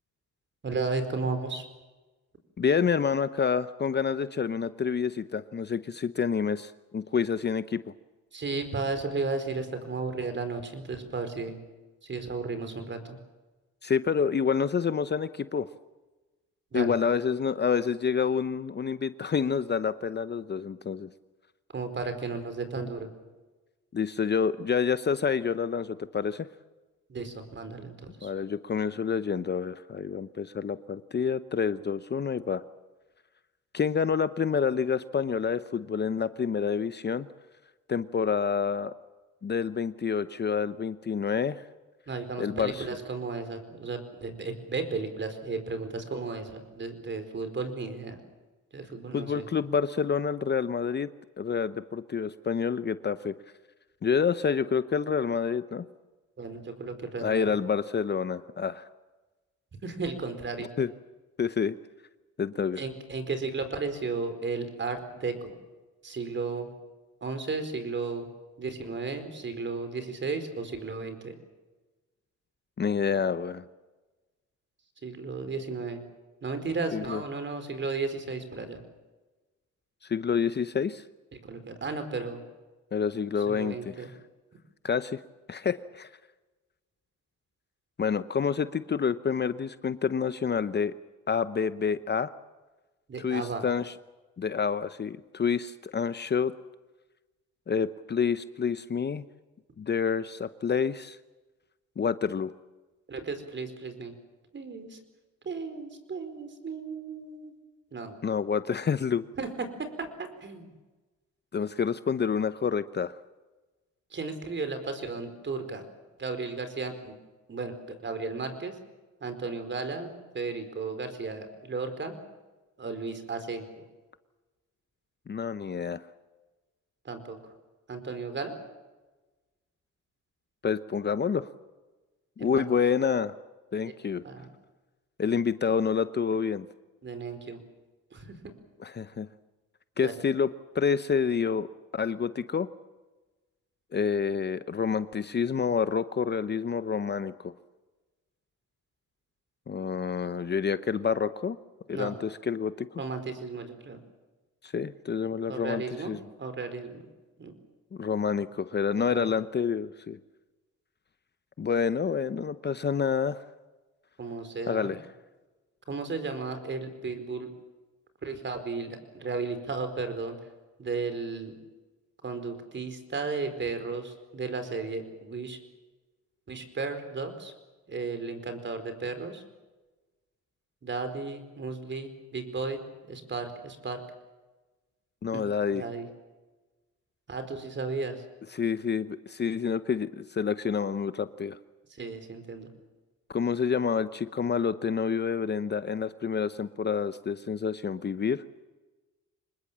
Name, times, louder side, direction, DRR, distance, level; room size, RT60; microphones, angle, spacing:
voice 1, 0.6-1.7 8.3-11.6 12.0-13.2 16.7-16.9 21.7-23.1 27.1-28.3 42.1-48.2 48.7-49.4 56.4-57.5 59.8-60.7 62.7-65.5 66.0-66.7 67.2-68.3 68.6-71.3 75.0-76.0 76.4-78.8 81.3-82.4 83.5-84.1 93.1-93.7 103.1-104.1 104.5-105.0 105.4-107.5 107.9-108.2 109.4-110.7 114.1-115.9 116.2-117.1 117.5-117.7 118.0-118.8 119.2-122.2 122.8-123.8 127.0-127.4 127.9-128.5 132.5-132.6 134.2-134.5 137.0-137.6 138.1-138.5 140.0-140.1 151.9-152.2 153.0-154.0 155.5-157.0 157.4-157.5 158.9-159.3 164.2-164.9 165.9-167.5 168.2-170.4 170.8-171.5 172.2-175.6 176.5-177.5 177.9-179.4 180.8-184.0 185.3-185.4 185.7-186.1 187.3-188.2 191.9-192.7, right 4 dB, 40° right, 9 dB, 4.7 m, -34 dB
voice 2, 2.6-7.8 13.8-15.7 16.7-21.1 23.9-26.5 28.2-32.6 33.7-37.3 37.9-38.9 39.4-41.6 42.4-42.8 49.1-51.1 51.4-53.3 54.0-55.8 57.2-58.9 60.8-60.9 61.4-61.8 62.4-62.8 72.8-73.6 76.9-77.2 80.0-81.0 82.9-84.1 84.8-85.2 85.5-86.1 88.0-90.9 91.3-92.3 93.2-93.9 94.4-96.5 97.7-99.2 99.8-101.2 102.0-102.5 108.2-109.2 111.5-113.2 125.3-126.0 130.6-131.5 132.4-133.3 133.7-134.2 135.2-136.7 138.8-139.3 140.0-140.5 140.7-141.7 141.9-142.7 143.9-147.5 149.7-151.6 151.9-153.0 154.6-156.2 158.0-160.2 161.6-163.4 164.7-165.0 185.2-185.8 188.5-191.6 193.3-198.4, left 6 dB, 35° left, 14 dB, 0.9 m, -28 dB
25.5 x 21.0 x 7.5 m, 1.2 s
cardioid pair, 90°, 30 cm